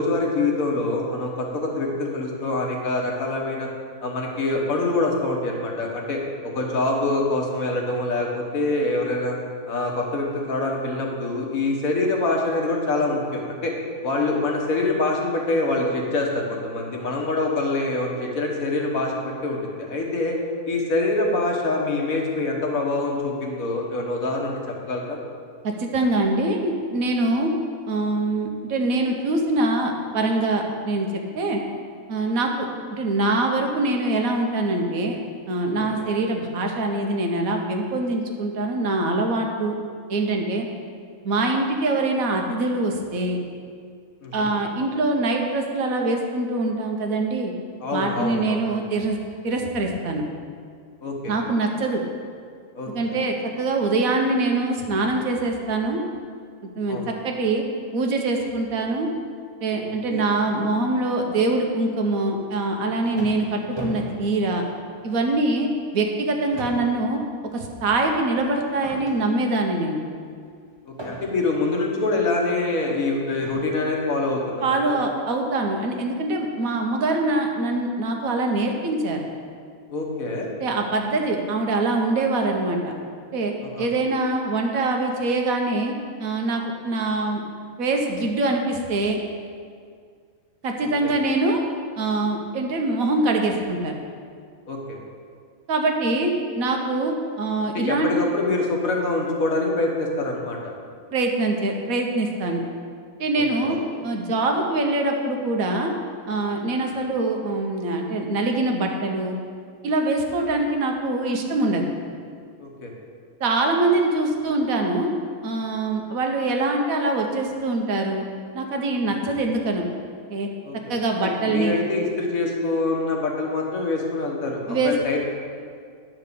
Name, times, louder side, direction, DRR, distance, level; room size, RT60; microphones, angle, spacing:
voice 1, 0.0-3.7 4.0-9.4 9.6-13.7 14.0-20.4 20.7-25.2 35.8-36.1 44.2-44.5 47.8-48.7 51.0-51.4 52.7-53.2 56.9-57.1 59.8-60.3 70.9-75.1 79.9-80.5 83.6-83.9 90.8-91.1 94.7-95.0 97.7-100.7 103.4-103.8 112.6-112.9 119.1-119.2 120.6-120.7 121.2-125.2, left 2 dB, 80° left, 0 dB, 1.6 m, -25 dB
voice 2, 25.6-27.5 27.9-31.1 31.3-31.6 32.1-35.2 35.5-39.7 40.1-40.7 41.2-43.4 44.3-47.5 47.9-49.2 49.4-50.2 51.3-52.0 52.9-56.0 56.6-57.6 57.9-59.1 59.6-64.6 65.0-67.2 67.5-70.0 74.6-79.2 80.6-82.9 83.3-87.4 87.8-89.2 90.6-91.6 92.0-94.0 95.7-98.1 101.1-102.6 103.2-103.8 104.0-105.9 106.3-109.4 109.8-111.8 113.4-115.1 115.4-118.2 118.5-119.8 120.3-120.5 120.9-121.8 124.7-124.9, right 2 dB, 80° right, 2 dB, 1.4 m, -24 dB
sound 1, 62.6-65.3 65.7-65.9 66.2-69.7 71.0-71.7 72.6-72.7 73.4-73.9, equal, 25° right, 0.8 m, -39 dB
9.5 x 4.7 x 6.8 m, 2.1 s
omnidirectional pair, 1.4 m